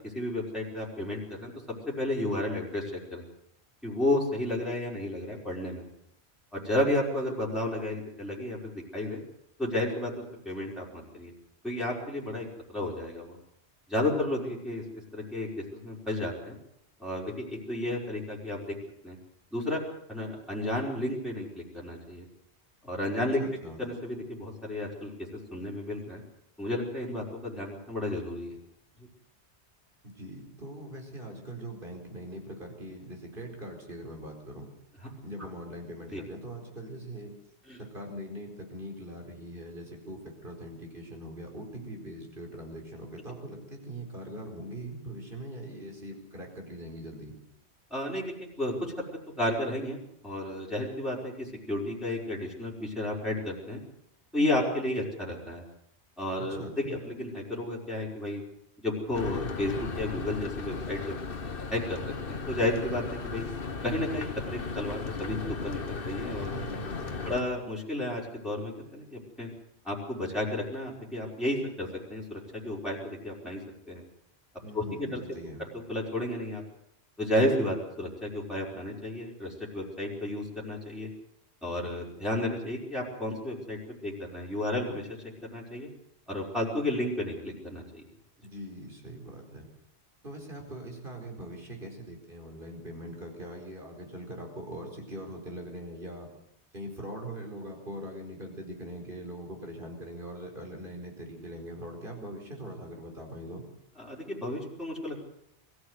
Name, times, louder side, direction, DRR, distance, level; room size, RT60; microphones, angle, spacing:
voice 1, 0.1-1.5 1.9-3.2 3.8-5.8 6.5-9.2 9.6-11.3 11.6-13.4 13.9-14.8 15.1-16.6 17.0-18.7 19.0-19.2 19.5-19.8 20.1-22.3 22.8-23.4 23.8-26.2 26.6-28.6 36.1-36.2 37.7-37.8 47.9-48.3 48.6-48.9 49.4-53.8 54.3-55.6 56.2-58.4 58.8-61.2 61.7-63.4 63.8-66.6 67.2-69.5 69.8-73.6 73.9-74.0 74.7-75.2 75.9-76.6 77.2-81.1 81.6-85.2 85.5-85.9 86.3-88.0 104.0-105.2, left 1 dB, ahead, -4 dB, 5.0 m, -32 dB
voice 2, 23.4-23.8 30.0-34.7 35.2-37.3 37.8-47.3 56.4-57.0 66.5-67.3 74.6-75.7 88.4-89.7 90.2-96.3 96.7-103.6, right 1 dB, 50° right, 2 dB, 4.9 m, -42 dB
sound 1, 59.1-67.4, left 4 dB, 55° left, 1.5 m, -36 dB
22.5 x 15.0 x 8.1 m, 0.76 s
omnidirectional pair, 1.1 m